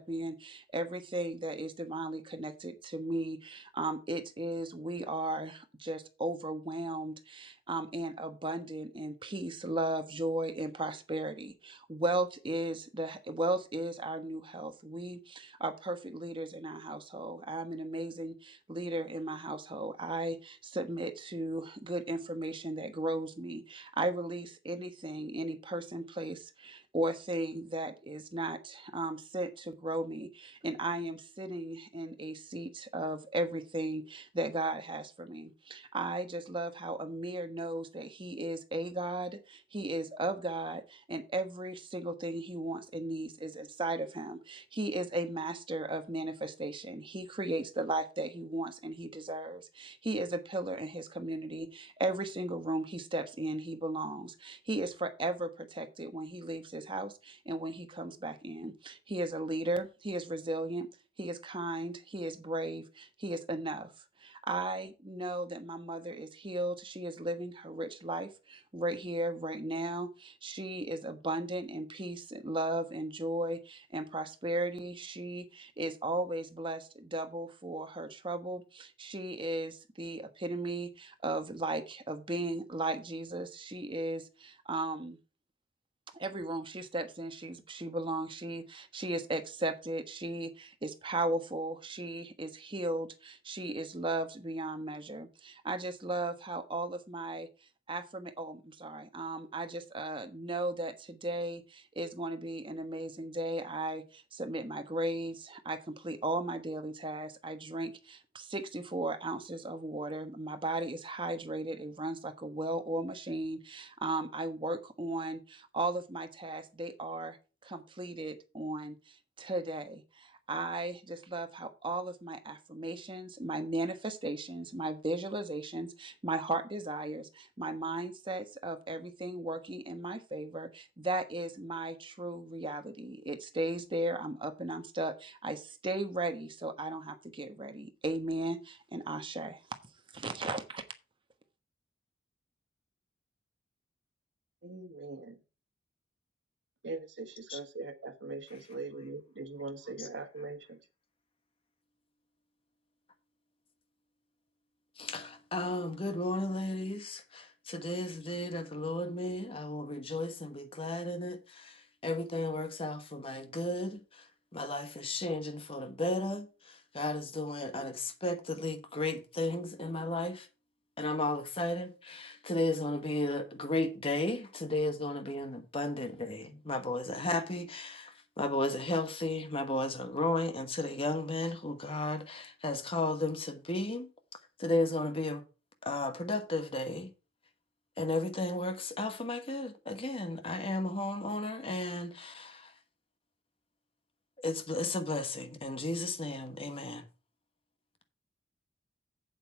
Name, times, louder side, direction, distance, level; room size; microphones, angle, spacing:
voice 1, 0.0-60.9 61.2-63.9 64.2-85.2 86.1-97.5 97.9-117.4 117.6-139.6 140.1-140.8, right 2 dB, 30° right, 1.2 m, -36 dB
voice 2, 144.6-145.4 146.8-150.8, right 3 dB, 85° right, 1.3 m, -41 dB
voice 3, 155.0-170.5 171.0-184.1 184.6-185.4 185.8-187.1 188.0-192.7 194.4-197.0, left 2 dB, 30° left, 1.3 m, -34 dB
8.2 x 7.8 x 4.7 m
head